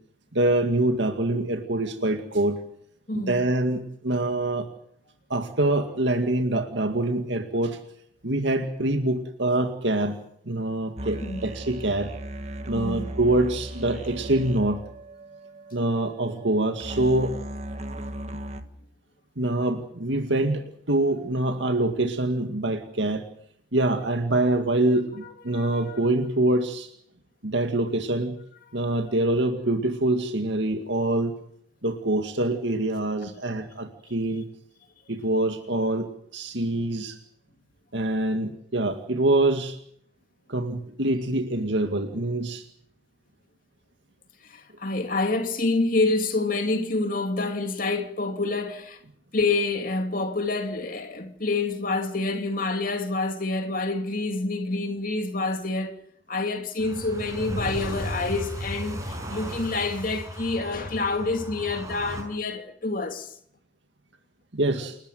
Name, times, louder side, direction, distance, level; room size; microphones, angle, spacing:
voice 1, 0.3-2.6 3.3-4.7 5.3-7.8 8.2-10.2 10.5-12.1 12.7-14.8 15.7-17.4 19.4-20.6 20.9-23.2 23.7-26.9 27.4-28.4 28.7-31.3 31.8-34.4 35.1-37.2 37.9-39.8 40.5-42.6 64.5-65.0, right 1 dB, 70° right, 2.1 m, -25 dB
voice 2, 3.1-3.4 11.2-11.5 12.7-13.1 25.5-26.0 33.2-33.3 44.5-49.0 49.3-56.0 56.3-63.3, left 3 dB, 45° left, 2.7 m, -27 dB
sound 1, 11.0-18.6, equal, 35° right, 1.7 m, -37 dB
sound 2, 56.8-62.2, equal, 15° right, 6.0 m, -35 dB
29.5 x 13.0 x 9.3 m
head